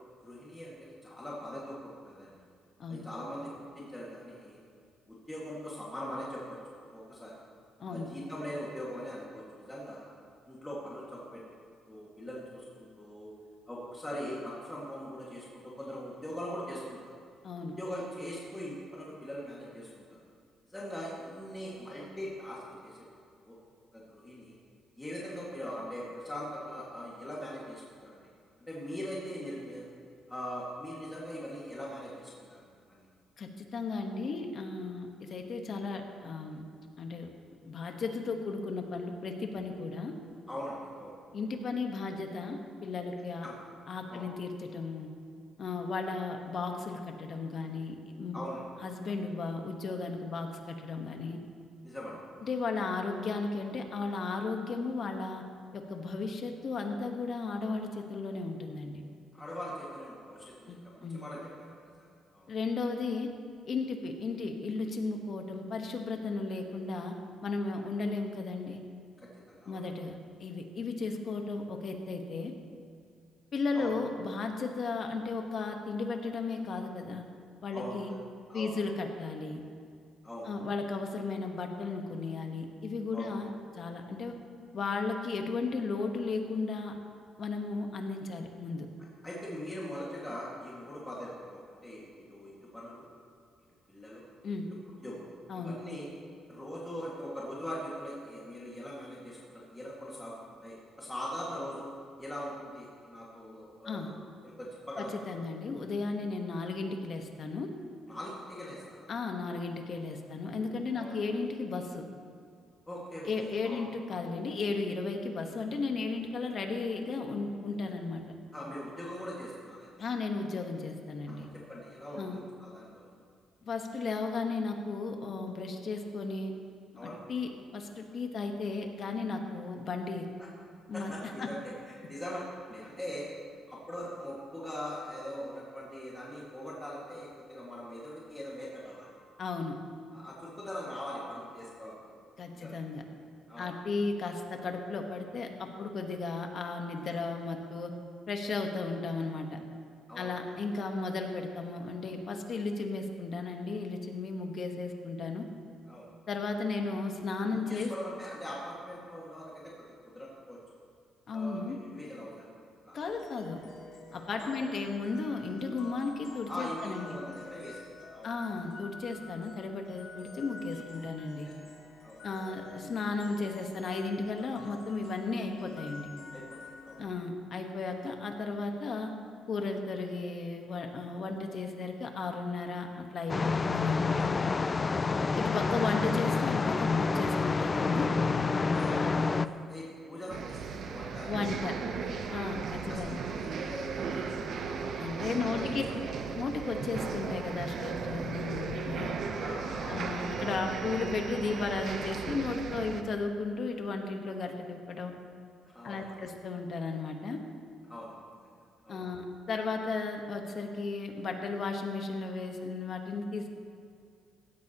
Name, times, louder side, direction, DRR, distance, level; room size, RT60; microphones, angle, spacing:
voice 1, 0.2-2.3 2.9-4.6 5.1-6.6 6.9-7.3 7.9-10.1 10.5-11.4 11.9-13.3 13.7-17.2 17.8-20.2 20.7-23.0 23.4-23.6 23.9-24.5 25.0-28.3 28.7-29.9 30.3-33.1 40.5-41.1 43.4-43.6 44.1-44.2 48.3-48.7 51.8-52.2 59.3-62.5 69.2-69.9 73.7-73.9 77.7-78.2 78.5-78.7 80.2-80.5 83.1-83.3 89.2-93.0 93.9-94.3 95.0-95.2 95.5-96.1 96.5-101.8 102.2-104.2 104.4-105.2 108.1-109.1 109.5-109.6 111.0-111.2 112.9-113.8 118.5-119.9 121.3-123.1 127.0-127.2 130.9-133.3 133.7-139.1 140.1-142.0 142.5-142.8 143.5-143.7 150.1-150.6 155.9-156.1 157.5-159.7 160.0-160.6 161.3-162.5 162.8-163.0 164.1-164.8 166.5-168.4 168.8-168.9 171.4-171.5 172.0-172.2 176.3-177.0 184.1-184.4 188.7-191.5 192.9-195.8 199.2-200.3 205.7-206.2 207.9-208.5 208.8-209.0, equal, 10° left, -6 dB, 2.0 m, -42 dB
voice 2, 17.4-17.8 33.4-36.6 37.0-37.3 37.6-40.1 41.3-43.5 43.9-45.1 45.6-48.4 48.8-51.4 52.4-55.4 55.7-59.0 60.7-61.2 62.5-63.3 63.7-67.1 67.4-68.8 69.7-72.5 73.5-77.2 77.6-78.1 78.5-79.6 80.5-84.3 84.7-86.9 87.4-88.9 94.4-94.7 95.5-95.8 103.8-104.1 105.0-107.7 109.1-112.0 113.3-118.2 120.0-121.5 122.2-122.4 123.6-126.5 127.0-130.3 130.9-131.5 139.4-139.8 142.4-143.0 143.6-147.9 148.3-149.6 150.2-155.5 156.3-157.9 161.3-161.8 162.9-163.6 164.1-167.1 168.2-171.5 172.2-176.1 177.0-179.1 179.5-184.2 185.3-188.1 189.0-189.1 191.3-191.8 192.3-193.2 195.0-195.8 196.3-199.1 199.9-205.1 205.8-207.4 208.9-213.6, left 4 dB, 45° left, 4 dB, 1.3 m, -35 dB
sound 1, 163.0-177.1, left 4 dB, 90° left, 3.0 m, -49 dB
sound 2, 183.3-189.5, left 4 dB, 25° left, 0.3 m, -28 dB
airport lounge, 190.3-203.0, right 5 dB, 50° right, 0.8 m, -36 dB
16.5 x 13.0 x 3.0 m, 2.2 s
cardioid pair, 140°, 0 cm